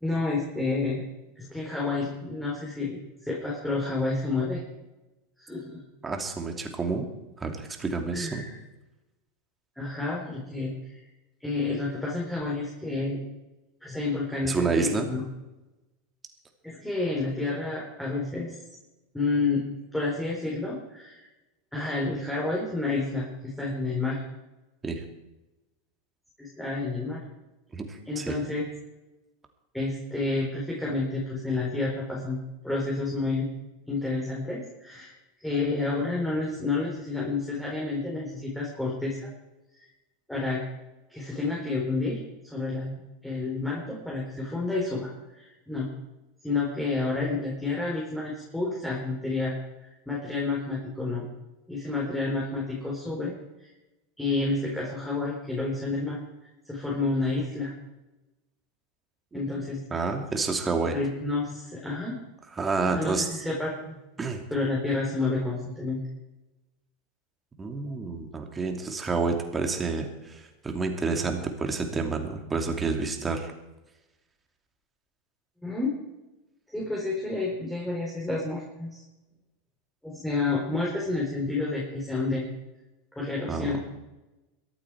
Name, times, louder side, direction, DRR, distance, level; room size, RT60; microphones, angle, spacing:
voice 1, 0.0-1.0 1.4-4.6 5.4-5.8 8.1-8.5 9.8-11.0 11.4-13.2 13.8-15.2 16.6-18.6 19.1-19.7 19.9-21.3 21.7-23.3 23.6-24.2 26.4-27.2 28.1-28.7 29.7-32.4 32.6-33.5 33.9-35.1 35.4-39.3 39.8-39.9 40.3-40.6 41.1-42.2 42.4-43.0 43.2-45.9 46.4-51.3 51.7-53.7 54.2-56.2 56.6-57.7 59.3-59.8 60.9-62.2 62.9-64.0 64.5-66.0 75.6-76.0 76.7-79.0 80.0-82.5 83.1-83.8, left 3 dB, 5° left, -4 dB, 4.1 m, -30 dB
voice 2, 6.0-7.1 7.4-8.4 14.4-15.1 24.8-25.0 27.7-28.3 59.3-59.6 59.9-61.0 62.6-63.3 64.2-64.4 67.6-73.5 83.5-83.8, right 4 dB, 20° right, 4 dB, 2.8 m, -29 dB
23.0 x 8.7 x 4.8 m, 1.0 s
hypercardioid pair, 95°, 0 cm